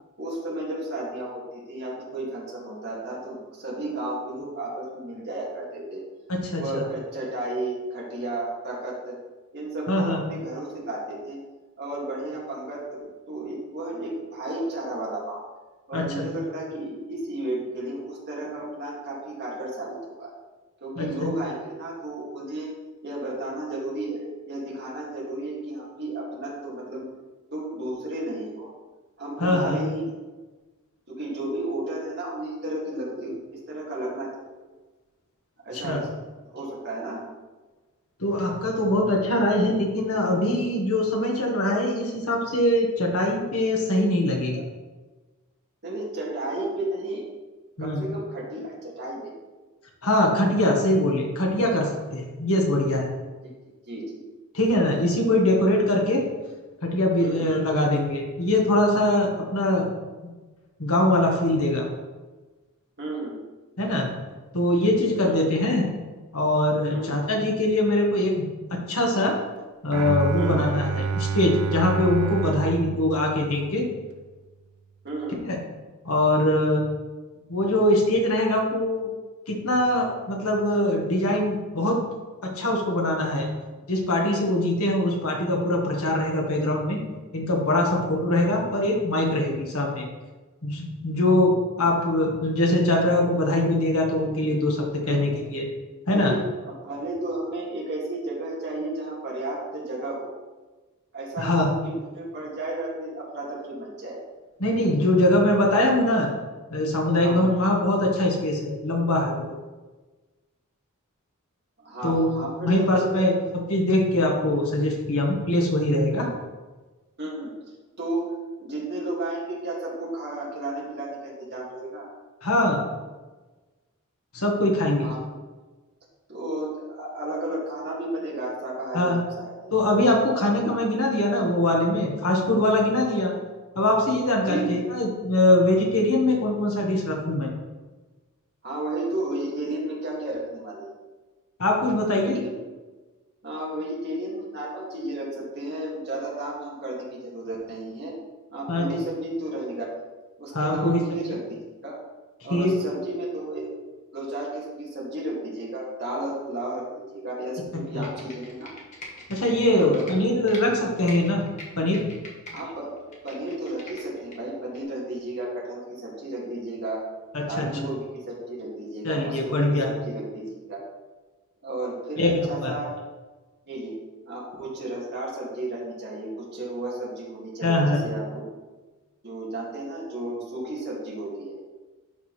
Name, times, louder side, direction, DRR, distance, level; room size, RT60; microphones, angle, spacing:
voice 1, 0.2-6.0 6.6-9.2 9.5-11.4 11.8-12.8 13.3-15.5 15.9-20.3 20.8-22.7 23.0-27.1 27.5-28.7 29.2-30.1 31.1-34.5 35.6-36.1 36.5-37.2 45.8-47.2 47.8-49.3 53.9-54.2 57.2-57.5 63.0-63.4 65.2-65.5 66.9-67.2 70.4-70.7 75.0-75.4 95.1-95.3 96.1-100.3 101.1-104.2 107.2-107.5 111.8-113.3 117.2-117.5 118.0-122.1 125.0-125.2 126.3-129.7 134.4-134.8 138.6-140.9 142.3-142.5 143.4-148.1 148.5-149.9 150.4-151.6 151.8-152.0 152.4-153.7 154.1-158.7 159.7-160.1 162.5-163.0 163.2-167.0 167.5-170.8 171.6-172.9 173.7-174.0 174.3-178.4 179.2-181.5, right 1 dB, 50° right, -4 dB, 2.3 m, -33 dB
voice 2, 6.3-6.8 9.9-10.2 15.9-16.2 21.0-21.3 29.4-29.8 35.7-36.0 38.2-44.6 47.8-48.0 50.0-53.1 54.5-56.3 56.8-59.9 60.8-61.8 63.8-64.1 64.5-65.9 66.3-68.4 68.7-69.3 69.8-73.9 75.4-75.6 76.0-76.8 77.5-79.1 79.5-82.0 82.4-83.5 83.9-87.0 87.3-90.0 90.6-95.7 96.1-96.3 101.4-101.7 104.6-106.3 106.7-109.3 112.0-112.3 112.6-113.4 113.7-116.3 122.4-122.8 124.3-125.1 128.9-129.2 129.7-133.3 133.7-137.5 141.6-142.4 148.7-148.9 150.5-151.0 152.5-152.7 157.9-158.1 159.3-161.4 161.8-162.0 167.3-167.7 169.0-169.9 172.2-172.7 177.6-178.0, left 1 dB, 80° left, 0 dB, 1.6 m, -22 dB
Bowed string instrument, 69.9-74.1, right 5 dB, 80° right, 0.4 m, -29 dB
Computer keyboard, 157.9-160.6 161.0-162.6 163.0-164.4 164.7-164.8, left 1 dB, 35° left, 1.4 m, -43 dB
11.5 x 4.8 x 3.3 m, 1.2 s
head